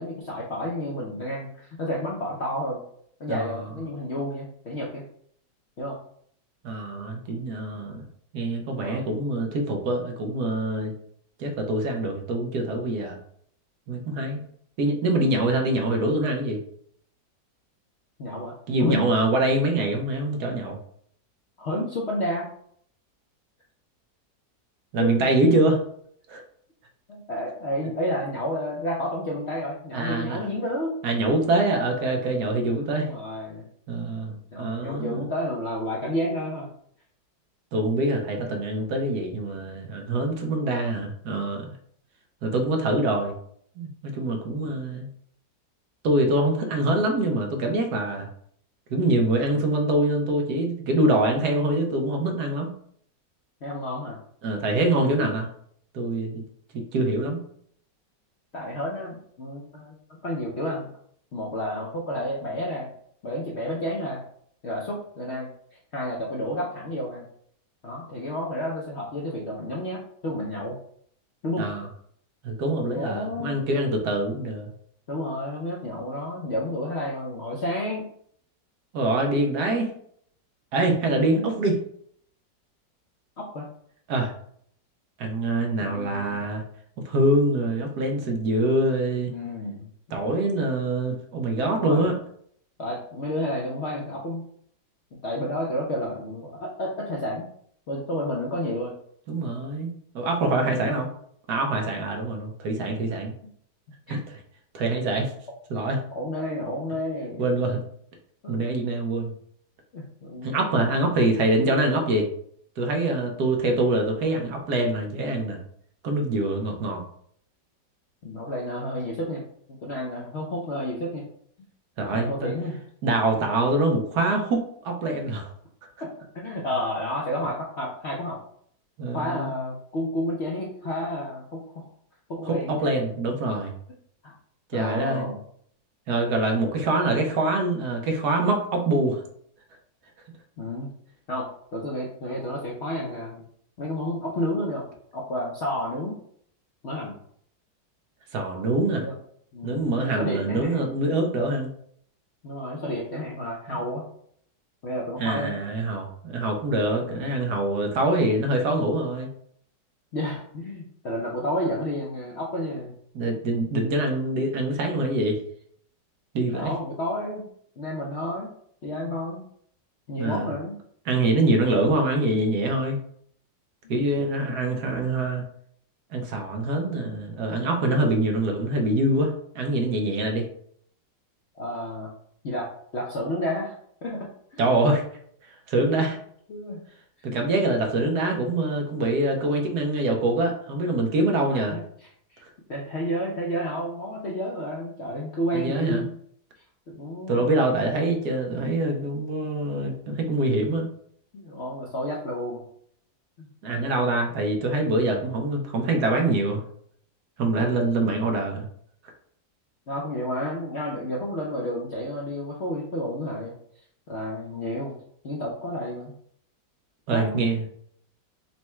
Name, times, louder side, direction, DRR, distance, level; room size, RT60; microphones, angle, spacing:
voice 1, 0.0-2.8 3.2-5.0 5.8-6.0 8.7-9.1 14.3-14.4 18.2-18.5 18.8-19.1 21.6-22.5 25.0-25.3 27.1-31.0 33.0-33.6 34.5-36.7 44.6-44.7 53.6-54.2 58.5-60.0 60.2-60.9 61.3-62.9 63.2-64.2 64.6-67.3 67.8-70.8 71.4-71.7 72.9-73.6 75.1-78.1 81.0-81.6 83.4-83.7 85.8-86.4 89.3-89.9 91.8-92.1 92.8-94.4 95.1-97.5 97.9-99.0 100.6-100.9 106.1-107.4 108.4-108.6 109.9-110.8 118.2-119.4 119.7-121.2 122.1-122.8 126.3-128.4 129.1-131.8 132.3-132.7 134.2-134.3 134.7-135.4 140.6-140.9 141.3-143.4 143.8-144.8 145.1-146.2 146.8-147.2 149.0-149.1 149.5-150.8 152.4-154.0 154.8-155.6 157.0-157.3 160.1-162.9 166.5-167.5 167.8-168.5 168.8-169.5 170.1-170.7 181.6-182.1 182.4-184.6 186.5-186.8 188.1-188.4 191.5-191.8 192.3-192.4 192.7-196.1 196.9-197.6 197.9-198.0 198.7-198.9 201.3-202.6 203.4-203.5 208.0-208.1 209.9-213.5 214.1-215.0 215.2-216.1 217.1-217.5, left 1 dB, 60° left, -3 dB, 0.7 m, -31 dB
voice 2, 3.3-3.6 6.6-8.0 8.3-10.9 11.4-13.2 13.9-14.4 14.8-16.6 18.7-20.8 24.9-25.8 26.3-26.4 29.9-30.4 31.0-33.1 33.9-35.2 37.7-41.6 42.4-43.4 43.8-45.1 46.0-48.3 48.9-52.7 54.4-55.5 55.9-56.4 56.7-57.4 71.6-71.8 72.4-74.7 78.9-79.9 80.7-81.7 84.1-84.3 85.2-86.6 87.0-89.3 90.1-92.2 99.3-101.1 101.5-103.3 104.1-104.4 104.7-105.3 105.7-106.0 107.4-107.8 108.5-109.3 110.4-112.3 112.8-115.6 116.0-117.0 122.0-122.5 123.0-125.5 129.0-129.5 132.4-133.7 134.7-135.3 136.1-139.2 148.3-149.0 149.6-151.7 153.7-153.8 155.2-159.3 163.1-165.4 166.3-166.7 170.2-170.5 171.1-173.0 173.9-175.4 176.1-180.5 184.6-185.0 185.7-186.2 187.2-191.8 195.5-196.0 197.3-200.9 203.6-206.6 207.4-208.7 217.1-217.7, right 2 dB, 65° right, 2 dB, 1.2 m, -24 dB
4.1 x 2.3 x 4.2 m, 0.64 s
omnidirectional pair, 1.9 m